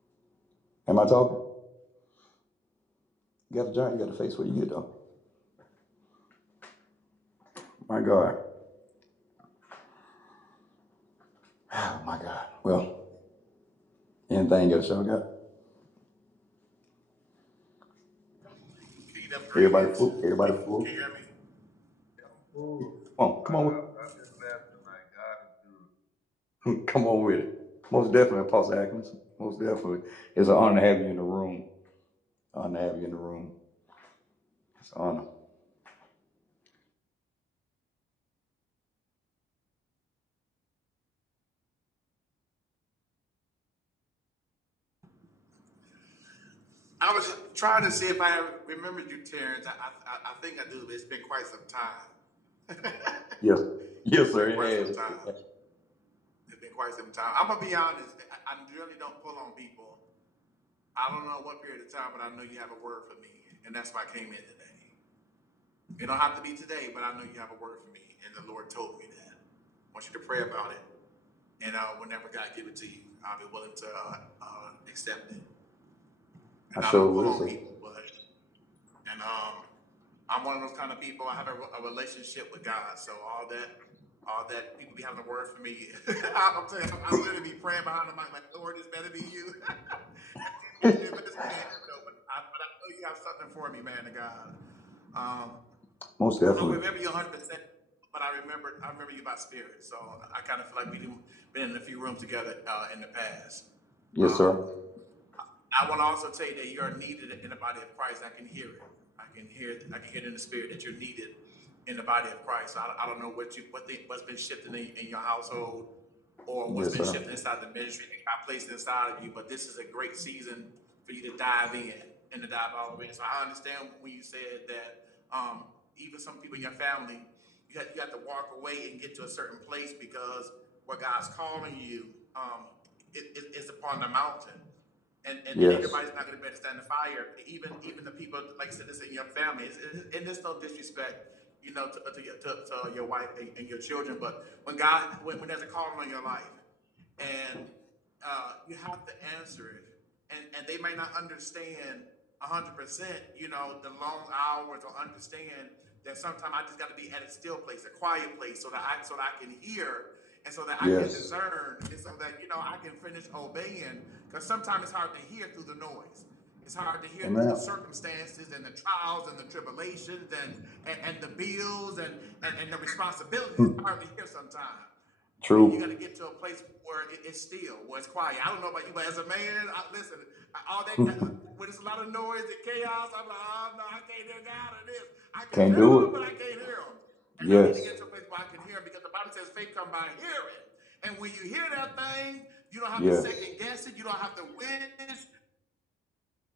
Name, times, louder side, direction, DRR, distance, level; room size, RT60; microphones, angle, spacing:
voice 1, 0.9-1.3 3.5-4.8 6.6-6.7 7.6-8.3 9.7-9.8 11.7-12.9 14.3-15.2 18.5-18.6 19.5-20.8 23.2-23.7 26.6-27.4 27.8-29.1 29.4-31.6 32.5-33.5 34.0-34.1 34.9-35.2 53.4-53.6 54.1-54.9 76.8-77.5 87.1-87.3 90.4-91.0 91.3-91.8 96.2-96.8 104.1-104.5 116.7-117.2 135.5-136.0 160.8-161.3 167.2-167.6 172.4-172.5 172.9-173.0 173.6-173.7 175.4-175.7 181.0-181.1 185.5-186.0 187.4-187.9 193.0-193.5, left 1 dB, 10° left, 3 dB, 0.5 m, -24 dB
voice 2, 18.5-20.1 20.4-20.5 20.8-21.7 45.8-52.1 52.7-53.4 54.4-55.4 56.5-60.0 60.9-64.9 65.9-69.4 69.9-70.8 71.6-75.5 75.8-75.9 76.3-78.3 79.0-79.7 80.3-83.7 84.2-90.7 91.0-91.1 91.4-92.0 92.3-95.6 96.5-97.6 98.1-103.6 104.2-104.5 105.7-108.8 109.2-115.8 116.5-120.7 121.1-124.9 125.3-125.6 126.0-130.5 130.9-132.1 132.3-132.7 133.1-134.6 135.2-146.5 147.2-147.7 148.2-149.8 150.3-152.0 152.4-155.7 156.0-174.9 175.6-181.3 181.6-187.0 187.4-195.4, right 1 dB, 15° right, 5 dB, 1.1 m, -36 dB
voice 3, 22.2-22.9 23.4-25.9, left 7 dB, 65° left, 8 dB, 1.0 m, -42 dB
11.0 x 5.9 x 2.7 m, 0.91 s
cardioid pair, 90°, 20 cm